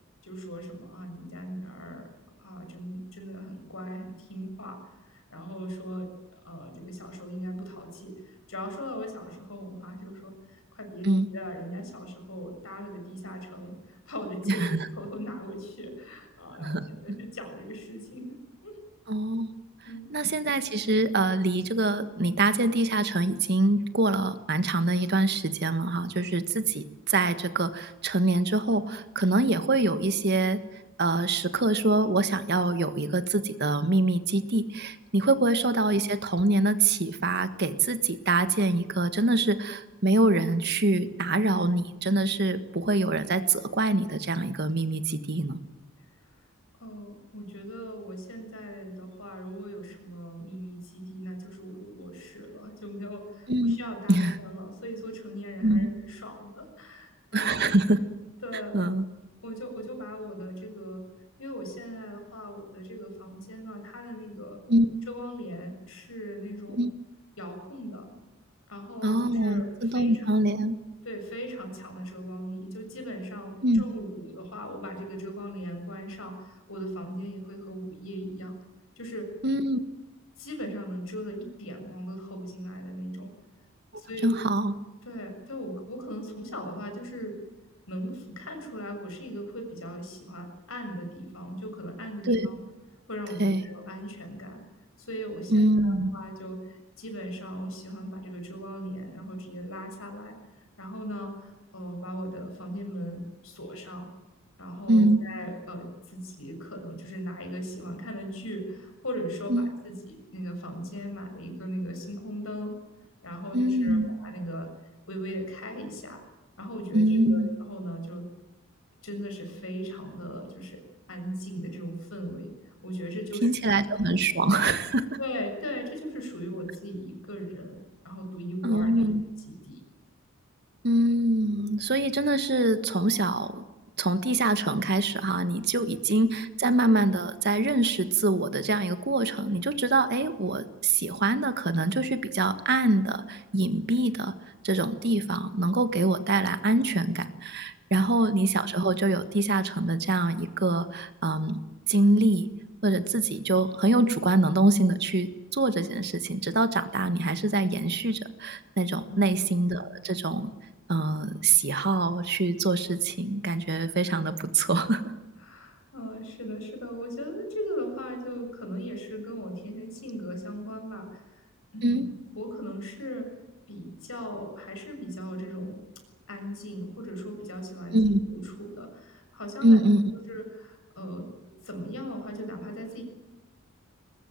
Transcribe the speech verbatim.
就说什么啊，你们家女儿啊，真真的很乖，很听话。然后说，呃，这个小时候应该不淘气。只要说到我小时候，我妈就说：“快别提嗯。了，人家小时候搭了个地下城，把我的戒指偷偷拿过去。”啊，就讲这个事情。哦，嗯。那现在其实，呃，离这个你搭建地下城已经过了蛮长的一段时间了哈，就是自己在这个成年之后，可能也会有一些，呃，时刻说我想要有一个自己的秘密基地。你会不会受到一些童年的启发，给自己搭建一个真的是没有人去打扰你，真的是不会有人在责怪你的这样一个秘密基地呢？呃，我觉得我现在的话，如果有什么秘密基地，那就是我的卧室了，就没有不需要搭建了，所以做成年人还是嗯。很爽的。对，嗯。我就我就把我的这个因为我现在的话，我的这个房间呢，它的那个遮嗯。光帘是那种嗯。遥控的，然后就哦，是自动非常窗帘。对，非常强的遮光力。就基本上正嗯。午的话，我把这个遮光帘关上，我的房间也会和午夜一样，就是嗯。基本上能遮得一点光都透不进来的那种。所真以好。对，对，我我可能从小的话就是能看出来，我是一个会比较喜欢暗的地方，就可能暗的地对，方会让我觉得有对。安全感。所以我现在的嗯。话就基本上我喜欢把这个遮光帘，然后直接拉下来，然后呢，呃，把我的房间门锁上，然后嗯。再，呃，自己可能就是拿一个喜欢看的剧，或者说把嗯。自己那个房间买了一个那个星空灯，然后就是把嗯。它那个微微地开一下。然后我觉得这个时嗯。候呢，就真的是非常的就是安静的这种氛围，我觉得这就是听起来就很爽。对，对，这就是属于我自己一个人，然后独一无二的一个嗯。基地。嗯，所以真的是从小从地下城开始哈，你就已经在慢慢地在认识自我的这样一个过程。你就知道，诶，我喜欢的可能就是比较暗的、隐蔽的这种地方，能够给我带来安全感。然后你小时候就有地下城的这样一个，呃，经历，或者自己就很有主观能动性地去做这件事情，直到长大你还是在延续着那种内心的这种，呃，喜好去做事情，感觉非常地不错。呃，是的，是的，我觉得这个的话就可能也是跟我天生性格相关吧。嗯，嗯。我可能是比较还是比较这种安静，或者说比较喜欢自己独嗯。处的。好像感觉就嗯嗯。是，呃，怎么样的话，就哪怕在自己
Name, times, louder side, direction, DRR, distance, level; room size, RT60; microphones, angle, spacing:
voice 1, 0.2-2.1 2.4-4.8 5.0-18.4 18.6-18.7 19.8-20.1 46.8-57.6 58.4-58.8 59.4-61.0 61.4-64.6 65.1-66.9 67.4-68.1 68.7-70.3 71.0-78.6 79.0-79.3 80.4-83.3 83.9-84.4 85.0-87.4 87.9-92.5 93.1-94.6 95.0-100.3 100.8-104.1 104.6-112.7 113.2-114.7 115.1-116.2 116.6-118.2 119.0-120.8 121.1-122.5 122.8-123.5 125.2-129.1 129.5-129.8 135.8-135.9 159.1-159.3 165.4-171.4 171.7-172.0 172.4-173.3 173.7-175.8 176.3-178.0 178.3-179.8 180.3-183.0, equal, 80° left, 5 dB, 6.7 m, -38 dB
voice 2, 14.5-14.9 16.6-17.2 19.1-19.5 20.1-30.6 31.0-45.6 53.5-53.8 54.1-54.4 55.6-55.9 57.3-58.0 58.7-59.0 64.7-64.9 66.7-66.9 69.0-70.8 73.6-73.8 79.4-79.8 84.2-84.7 92.3-92.5 93.4-93.6 95.5-96.1 104.9-105.2 109.5-109.7 113.5-114.1 116.9-117.5 123.4-125.1 128.6-129.2 130.8-133.6 134.0-144.3 144.6-151.6 151.9-152.5 152.8-160.5 160.9-165.1 171.8-172.0 177.9-178.2 179.6-180.0, right 2 dB, 55° right, 12 dB, 1.5 m, -24 dB
22.0 x 20.0 x 9.0 m, 1.1 s
head